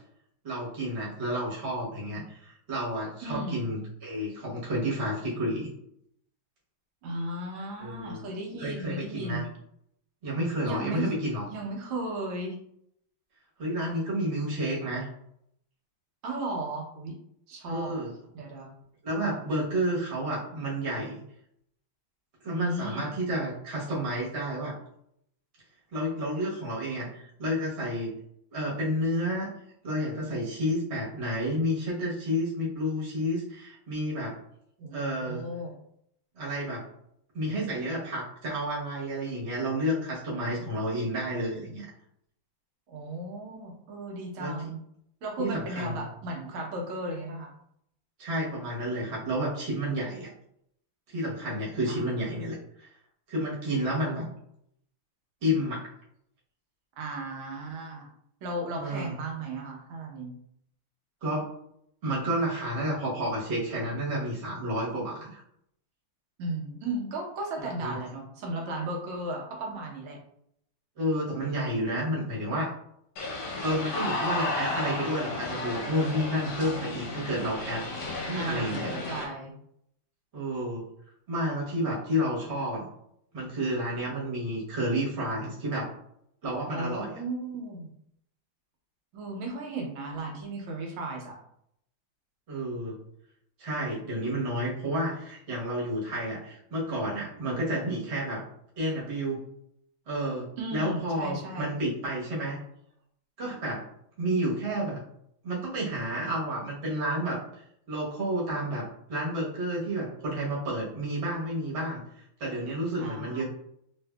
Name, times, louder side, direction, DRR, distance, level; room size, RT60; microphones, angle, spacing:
voice 1, 0.4-5.7 7.8-8.2 8.6-9.4 10.2-11.4 13.6-15.1 17.6-18.1 19.0-21.2 22.4-24.7 25.9-28.1 28.5-29.5 29.8-34.4 34.9-35.4 36.4-36.8 37.3-41.8 44.4-44.5 45.4-46.0 48.2-50.3 51.1-52.9 53.3-54.3 55.4-55.9 58.7-59.2 61.2-61.4 62.0-65.4 67.6-68.0 71.0-72.7 73.6-77.8 78.2-79.0 80.3-80.8 81.3-82.9 83.3-85.9 86.4-87.1 92.5-93.0 93.6-98.4 98.8-99.4 100.1-102.6 103.4-103.8 104.2-105.0 105.4-107.4 107.9-112.0 112.4-113.4, equal, 40° right, -6 dB, 1.1 m, -30 dB
voice 2, 3.2-3.6 7.0-9.4 10.6-11.1 11.5-12.6 16.2-17.2 17.5-17.9 18.3-18.7 22.5-23.0 34.8-35.7 42.9-44.8 45.2-47.5 51.9-52.1 57.0-58.1 58.4-60.3 66.4-70.2 78.3-79.5 86.7-87.9 89.1-91.4 100.6-101.7 113.0-113.4, right 2 dB, 85° right, 0 dB, 1.5 m, -35 dB
sound 1, 73.2-79.2, left 2 dB, 65° left, 1.2 m, -33 dB
3.3 x 2.6 x 2.2 m, 0.72 s
omnidirectional pair, 2.3 m